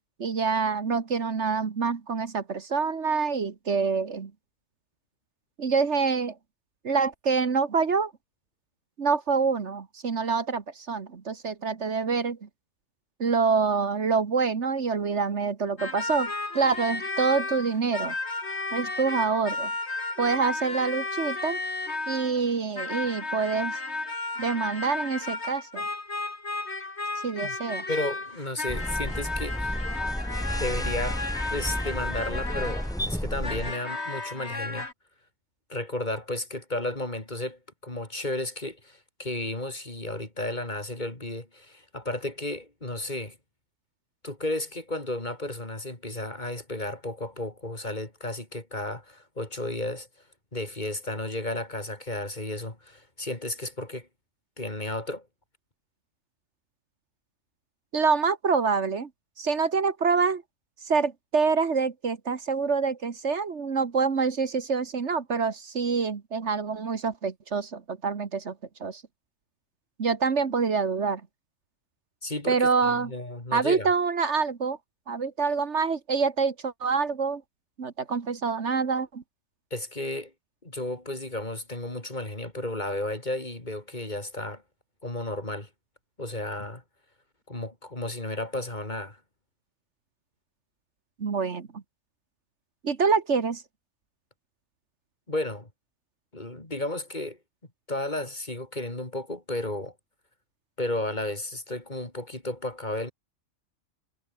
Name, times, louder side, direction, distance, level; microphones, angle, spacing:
voice 1, 0.2-4.3 5.6-6.4 6.8-8.1 9.0-12.5 13.2-18.2 18.7-19.7 20.2-21.6 22.1-23.8 24.4-25.9 27.2-27.8 57.9-59.1 59.4-60.4 60.8-68.6 68.8-69.0 70.0-71.2 72.5-73.1 73.5-74.8 75.1-77.4 77.8-79.2 91.2-91.8 92.8-93.6, right 5 dB, 65° right, 1.8 m, -26 dB
sound 1, 15.8-22.5 22.8-33.0 33.4-34.9, left 3 dB, 60° left, 3.6 m, -33 dB
voice 2, 27.9-29.7 30.6-34.9 35.7-43.4 44.2-50.1 50.5-54.1 54.6-55.3 72.2-73.9 79.7-80.3 80.6-84.6 85.0-85.7 86.2-86.8 87.5-89.2 95.3-95.7 96.3-97.4 97.9-99.9 100.8-103.1, left 1 dB, 35° left, 3.9 m, -33 dB
sound 2, 28.7-33.7, equal, 5° left, 2.2 m, -32 dB
omnidirectional pair, 1.3 m